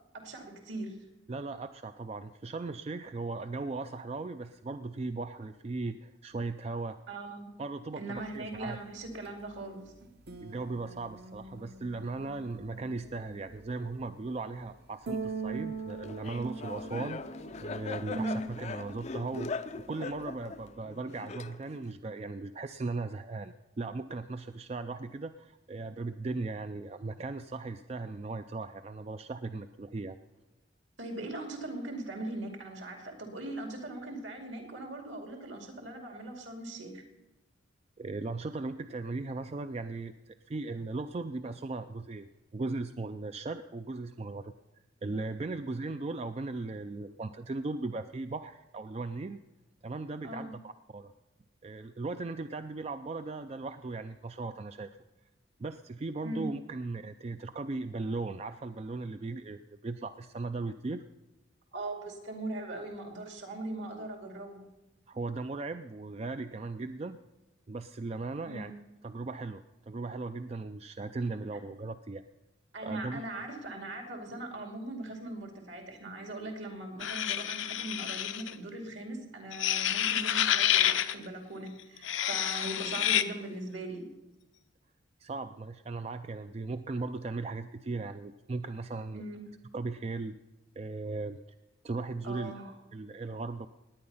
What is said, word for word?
ابشع بكتير. لا لا أبشع طبعا. في شرم الشيخ هو جو صحراوي بس برضه فيه بحر، فيه شوية هوا. اه. الرطوبة بتبقى انما عالية هناك لا، ساعات. مفيش الكلام ده خالص. الجو بيبقى صعب الصراحة، بس للأمانة المكان يستاهل يعني، زي ما هم بيقولوا عليها عاصمة الصعيد الأمانة الأقصر وأسوان. آه، من أحسن الأماكن اللي أنا زرتها، و- وكل مرة ب- ب- ب- برجع أزورها تاني، مش ب... يعني مش بحس إن أنا زهقان، لا ممكن أتمشى في الشارع لوحدي كده. آه، بالدنيا يعني، مكان الصراحة يستاهل إن هو يتراح يعني، أنا برشح لك إنك تروحيه يعني. طيب ايه الانشطه اللي ممكن تتعمل هناك؟ انا مش عارفه، طب قولي الانشطه اللي ممكن تتعمل هناك وانا برضو اقول لك الانشطه اللي انا بعملها في شرم الشيخ. الأنشطة اللي ممكن تعمليها مثلا يعني، في الأقصر دي مقسومة جزئين، جزء اسمه الشرق وجزء اسمه الغرب. اللي بين الجزئين دول أو بين ال- المنطقتين دول بيبقى فيه بحر أو اللي هو النيل. تمام، ده بيتعدى اه. بعبارة. الوقت اللي أنت بتعدي بيه العبارة ده ده لوحده يعني نشاط أنا شايفه. بس في برضه امم. ممكن ت- تركبي بالون، عارفة البالون اللي بيجي بيطلع في السماء ده بيطير. اه بس ده مرعب قوي، ما اقدرش، عمري ما اقدر اجربه. هو ده مرعب وغالي كمان جدا، بس للأمانة يعني امم. تجربة حلوة، تجربة حلوة جدا ومش هتندمي لو جربتي يعني. انا فده انا ممكن. عارفه انا عارفه بس انا عموما بخاف من المرتفعات. احنا عايزه اقول لك لما مثلا بروح عند حد من قرايبنا في الدور الخامس انا ممكن يغمى عليا واقف في البلكونه، فهيبقى صعب جدا بالنسبه لي. صعب، ماشي أنا معاك يعني، دي ممكن برضو تعملي حاجات كتير يعني، ممكن مثلا امم. تركبي خيل. آه، تروحي تزوري ال- اه. ال- الغرب.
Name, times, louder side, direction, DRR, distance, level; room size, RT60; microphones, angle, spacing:
voice 1, 0.1-1.0 7.1-7.5 8.0-9.9 18.1-18.4 31.0-37.0 50.2-50.5 56.2-56.5 61.7-64.7 68.4-68.7 72.7-84.0 89.1-89.5 92.2-92.7, right 2 dB, 70° right, 3 dB, 2.5 m, -40 dB
voice 2, 1.3-7.0 7.6-8.8 10.4-17.2 17.6-30.2 38.0-44.5 45.0-49.4 49.8-51.1 51.6-54.9 55.6-61.0 65.1-67.2 67.7-68.7 69.0-72.2 72.8-73.2 85.2-89.2 89.7-90.4 90.8-91.4 91.8-92.5 92.9-93.7, right 3 dB, 30° right, 10 dB, 0.4 m, -37 dB
sound 1, 8.2-20.7, right 4 dB, 55° right, 0.9 m, -44 dB
Laughter, 16.0-21.9, left 4 dB, 35° left, 0.4 m, -40 dB
sound 2, 77.0-78.5 79.5-81.1 82.0-83.2, left 11 dB, 75° left, 0.7 m, -28 dB
18.0 x 9.7 x 5.5 m, 1.0 s
head